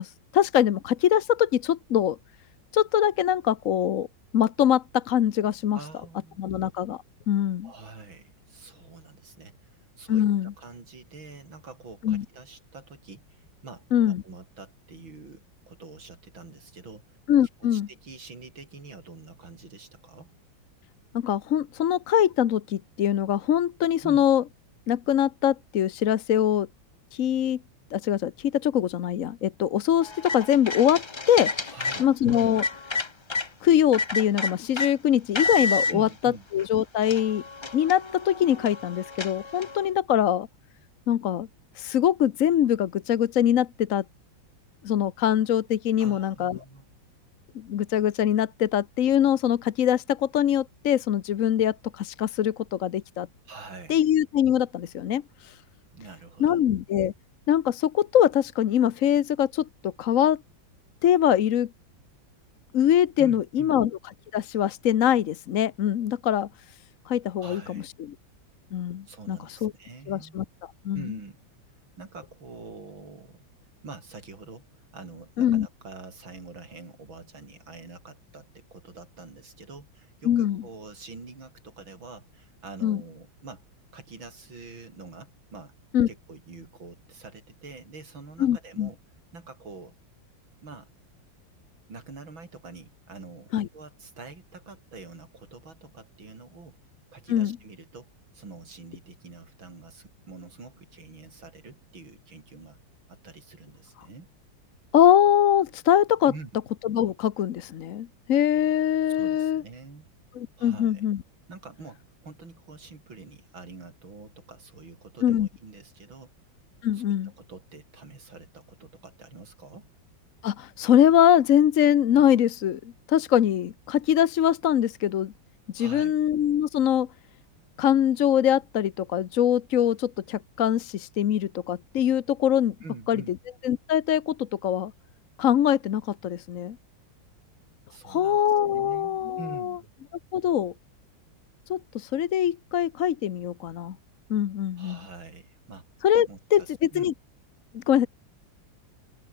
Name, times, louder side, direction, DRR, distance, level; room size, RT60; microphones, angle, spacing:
voice 1, 0.0-2.2 2.7-4.1 4.3-5.8 6.4-7.7 10.1-10.5 12.0-12.2 13.9-14.2 17.3-17.9 21.1-24.4 24.9-26.7 27.1-27.6 27.9-31.5 32.0-32.7 33.6-37.4 37.7-40.5 41.1-41.5 41.8-44.0 44.8-46.6 47.5-53.3 53.9-55.5 56.4-57.1 57.5-60.4 61.0-61.7 62.7-63.9 64.3-66.5 67.1-68.1 68.7-69.7 70.1-70.4 70.8-71.1 75.4-75.7 80.3-80.6 82.8-83.0 85.9-86.1 88.4-88.9 93.5-93.7 97.3-97.6 104.9-106.3 106.8-109.6 110.4-111.2 115.2-115.5 116.8-117.3 120.4-125.3 125.7-127.1 127.8-132.7 133.1-133.2 133.6-134.9 135.4-136.8 138.0-139.8 140.3-140.7 141.7-144.0 144.3-145.0 146.0-147.1 147.7-148.1, left 10 dB, 55° left, 0.9 m, -23 dB
voice 2, 5.8-6.5 7.6-17.2 17.6-20.3 24.0-24.2 31.7-32.1 35.9-36.5 46.0-46.9 53.5-54.1 55.9-56.6 63.2-63.8 67.4-67.9 69.1-70.5 70.9-71.4 72.0-73.4 73.8-83.6 83.9-85.7 86.1-89.0 89.3-90.0 90.6-90.9 91.9-96.8 97.1-102.8 103.1-104.3 106.3-106.5 109.1-110.1 110.6-111.1 111.5-116.3 116.9-119.9 125.8-126.1 132.8-133.3 137.9-138.4 138.7-139.9 144.8-145.9 146.3-147.1, right 3 dB, 85° right, 5.4 m, -45 dB
sound 1, 30.0-33.5 33.9-34.9 35.3-35.9 36.6-36.7 37.0-39.8, left 4 dB, 40° left, 0.4 m, -30 dB
open air
omnidirectional pair, 2.1 m